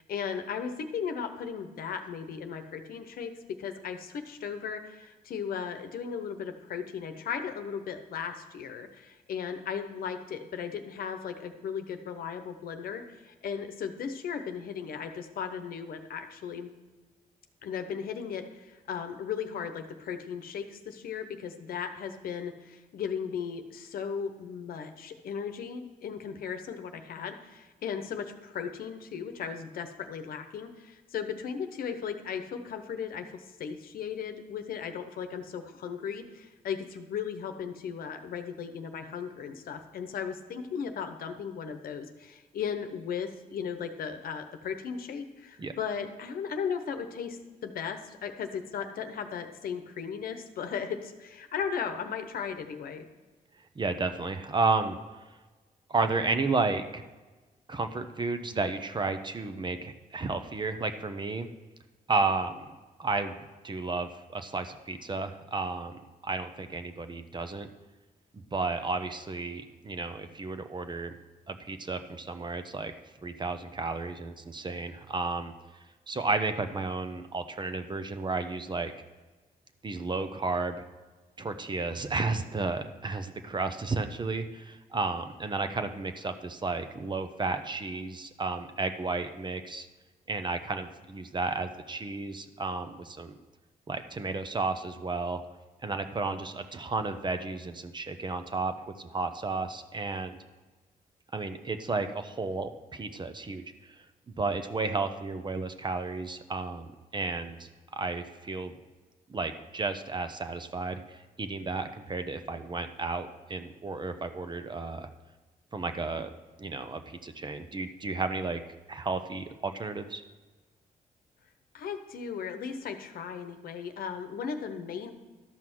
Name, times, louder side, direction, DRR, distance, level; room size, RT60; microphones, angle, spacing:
voice 1, 0.0-3.3 3.6-16.7 17.6-53.1 121.7-125.1, left 7 dB, 80° left, 7 dB, 1.0 m, -36 dB
voice 2, 53.8-55.0 55.9-57.0 57.7-61.5 62.1-62.6 63.0-63.3 63.6-67.7 68.3-71.1 71.5-72.9 73.2-75.5 76.1-78.9 79.8-80.8 81.4-89.9 90.3-93.3 93.9-95.4 95.8-100.4 101.3-103.9 104.4-108.7 109.3-115.1 115.7-116.3 116.6-118.6 118.9-120.2, right 3 dB, 30° right, 9 dB, 0.8 m, -32 dB
12.5 x 5.6 x 6.2 m, 1.3 s
cardioid pair, 95°, 15 cm